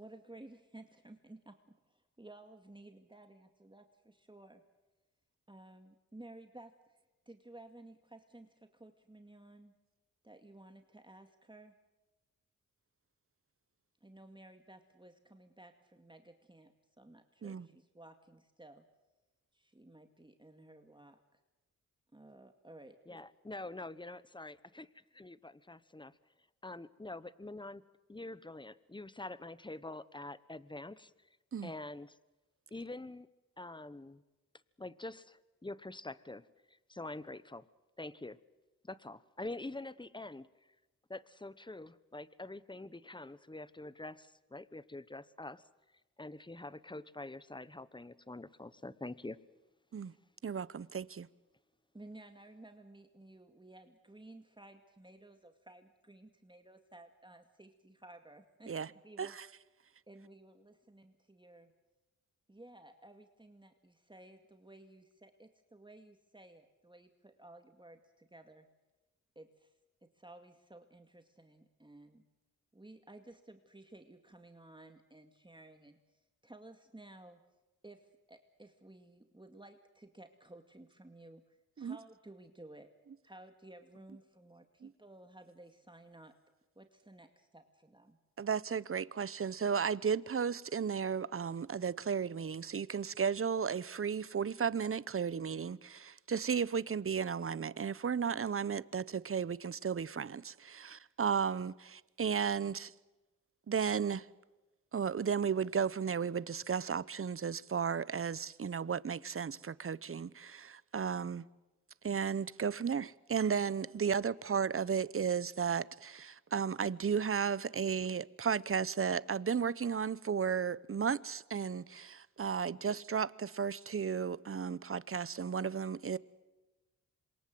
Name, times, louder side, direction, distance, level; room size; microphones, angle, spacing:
voice 1, 0.0-1.6 1.9-4.6 5.5-7.0 7.3-9.7 10.2-11.7 14.0-18.9 19.5-21.4 22.1-23.2 51.9-59.4 60.1-61.7 62.5-68.7 69.4-69.7 70.0-72.2 72.7-77.4 77.8-82.9 83.2-86.3 86.8-88.2, right 2 dB, 15° right, 2.2 m, -55 dB
voice 2, 23.1-26.1 26.6-27.8 28.1-31.1 31.6-32.2 32.7-33.3 33.6-34.2 34.8-37.7 38.0-38.4 38.8-40.5 41.1-45.6 46.2-49.4, left 2 dB, 15° left, 1.2 m, -46 dB
voice 3, 50.4-51.3 58.7-58.9 59.2-59.3 81.8-82.0 84.8-84.9 88.4-102.9 103.7-104.3 104.9-111.4 112.0-126.2, right 6 dB, 40° right, 0.9 m, -34 dB
27.0 x 22.5 x 7.8 m
cardioid pair, 50°, 34 cm